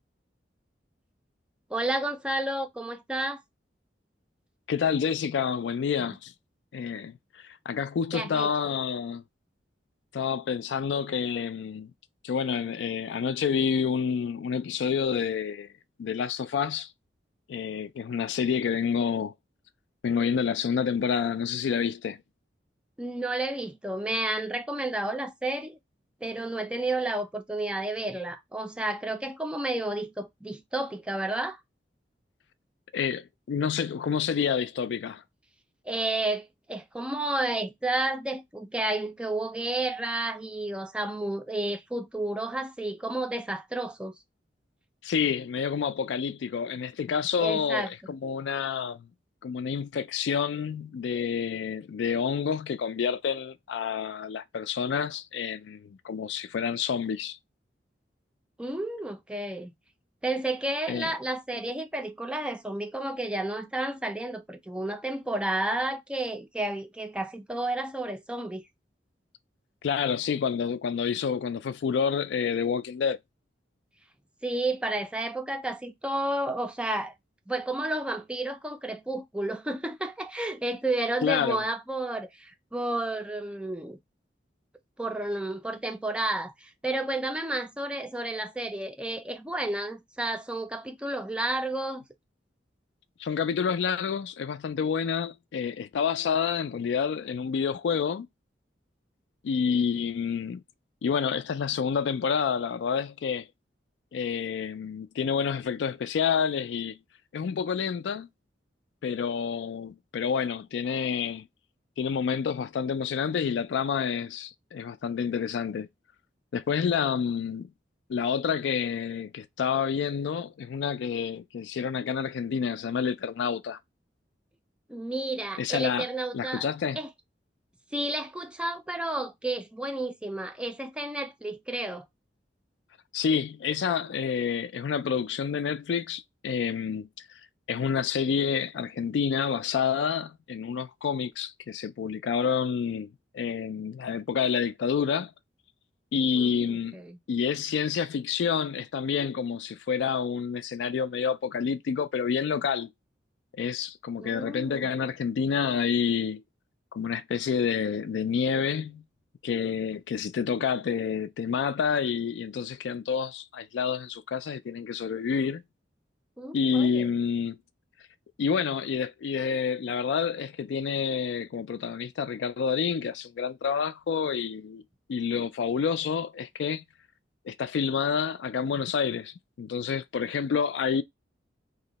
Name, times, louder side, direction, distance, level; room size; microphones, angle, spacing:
voice 1, 1.7-3.4 8.1-8.5 23.0-25.8 26.2-31.6 35.9-44.1 47.4-47.9 58.6-59.7 60.2-68.6 74.4-77.1 77.5-84.0 85.0-92.0 124.9-126.6 127.0-127.1 127.9-132.1 146.4-147.2 154.2-154.9 166.4-167.1, right 1 dB, 5° right, 0.4 m, -31 dB
voice 2, 4.7-6.3 6.7-9.2 10.1-11.9 12.2-15.7 16.0-16.9 17.5-19.3 20.0-22.2 32.9-35.2 45.0-49.1 49.4-57.4 60.9-61.1 69.8-73.2 81.2-81.6 93.2-98.3 99.4-100.6 101.0-103.5 104.1-107.0 107.3-108.3 109.0-111.5 112.0-115.9 116.5-117.7 118.1-123.8 125.6-126.1 126.3-127.0 133.1-137.1 137.7-143.1 143.3-145.3 146.1-146.9 147.3-152.9 153.6-156.4 156.9-159.0 159.4-165.6 166.5-167.6 168.4-174.8 175.1-176.8 177.5-181.0, left 6 dB, 70° left, 0.3 m, -28 dB
2.7 x 2.1 x 3.9 m
head